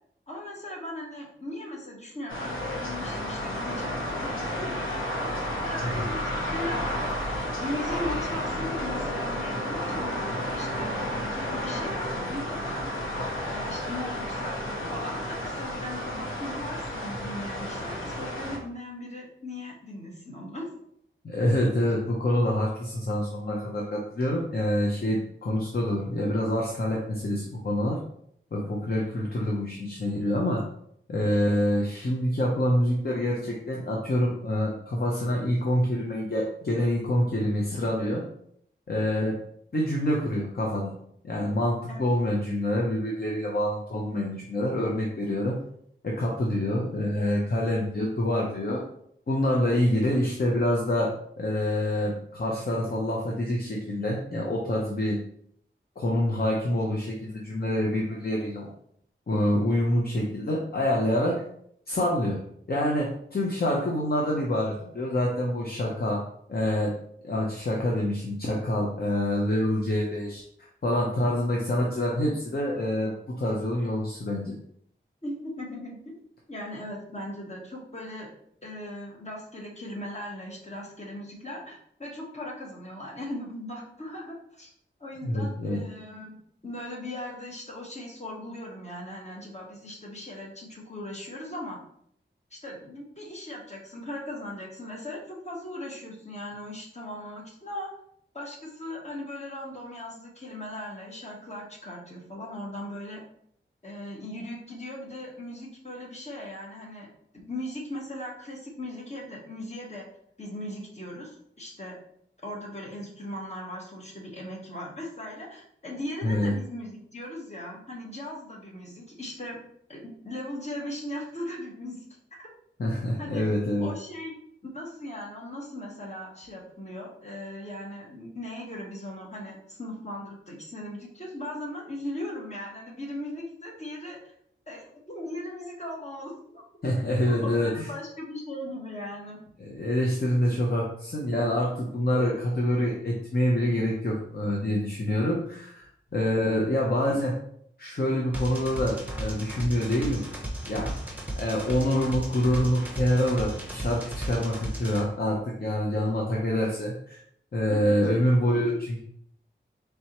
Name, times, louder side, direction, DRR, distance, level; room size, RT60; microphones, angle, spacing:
voice 1, 0.3-12.9 13.5-20.7 41.9-42.0 75.2-76.1 76.5-78.3 78.6-84.7 85.0-91.8 92.5-97.9 98.3-103.2 103.8-107.1 107.3-110.1 110.4-112.0 112.4-119.6 119.9-122.0 122.4-122.5 123.2-123.4 123.8-134.2 134.7-136.6 137.2-139.4 157.7-158.0, left 1 dB, 35° left, -2 dB, 1.2 m, -38 dB
sound 1, 2.3-18.6, equal, 75° left, 1.2 m, -32 dB
voice 2, 21.2-28.0 28.5-30.6 31.1-38.2 38.9-39.4 39.7-40.9 41.2-45.6 46.0-48.8 49.3-51.1 51.4-55.2 56.0-58.7 59.3-61.4 61.9-62.4 62.7-66.2 66.5-66.9 67.2-74.6 85.2-85.8 116.2-116.5 122.8-123.9 136.8-137.9 139.6-147.3 147.8-150.2 150.7-150.9 151.4-157.2 157.5-159.0, left 1 dB, 50° left, -2 dB, 0.7 m, -26 dB
sound 2, 148.3-155.0, right 1 dB, 5° right, 0.8 m, -35 dB
4.4 x 3.3 x 3.0 m, 0.68 s
wide cardioid pair, 85°, 20 cm